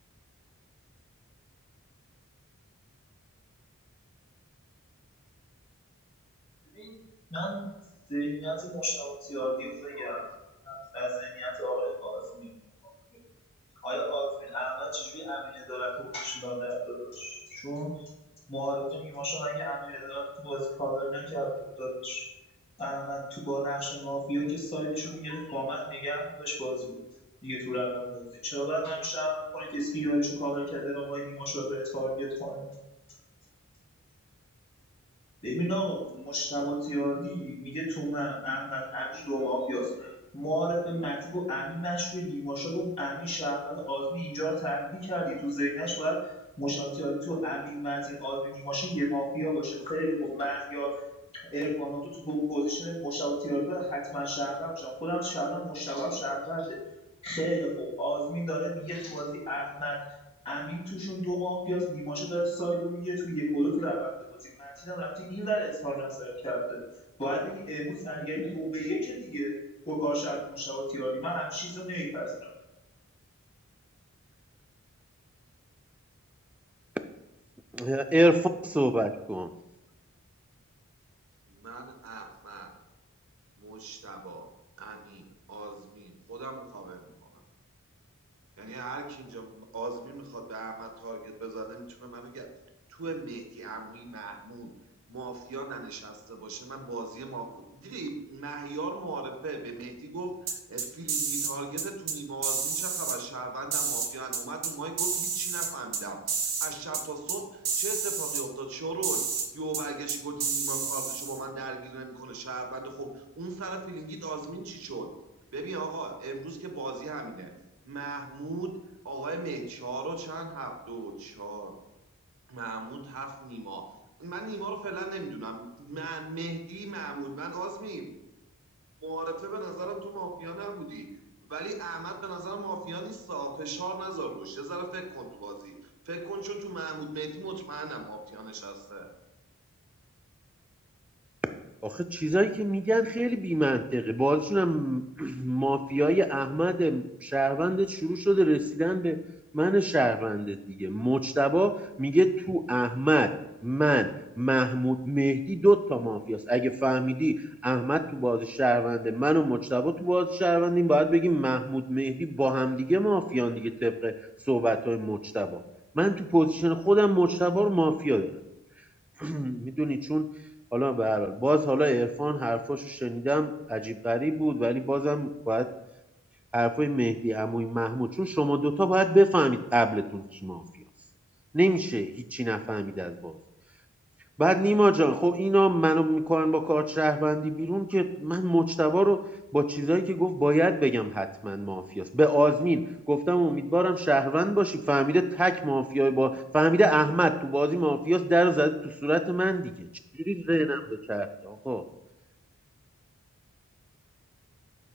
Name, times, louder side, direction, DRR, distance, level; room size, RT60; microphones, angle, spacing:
voice 1, 7.3-7.7 8.1-10.3 10.6-12.5 13.8-17.9 18.5-22.2 22.8-27.0 27.4-32.7 35.4-46.3 46.6-50.9 51.5-56.8 57.2-60.0 60.4-64.1 64.6-66.6 67.2-69.5 69.9-72.3, equal, 30° left, -5 dB, 2.7 m, -32 dB
voice 2, 77.7-79.5 141.8-149.2 149.5-151.7 152.0-153.3 153.6-154.1 154.4-157.3 157.6-164.1 164.5-165.6 165.9-168.3 169.2-170.3 170.7-175.7 176.5-180.6 181.5-183.4 184.4-189.2 189.5-192.8 193.1-198.8 199.0-199.9 200.2-201.8, right 1 dB, 5° right, 8 dB, 0.3 m, -25 dB
voice 3, 81.5-82.7 83.6-84.5 84.8-87.4 88.6-92.5 92.9-94.7 95.1-100.3 100.7-106.2 106.6-109.2 109.5-115.1 115.5-117.5 117.8-118.7 119.0-121.7 122.5-123.8 124.2-128.1 129.0-131.1 131.4-135.7 136.0-139.1, right 3 dB, 80° right, 5 dB, 1.2 m, -38 dB
sound 1, 100.5-101.5 101.8-102.1 102.4-103.2 103.7-104.7 105.0-106.0 106.3-106.7 106.9-107.0 107.3-107.4 107.6-108.4 109.0-109.5 109.7-109.8 110.1-111.4, right 5 dB, 45° right, 1.3 m, -30 dB
9.3 x 7.1 x 2.3 m, 0.96 s
head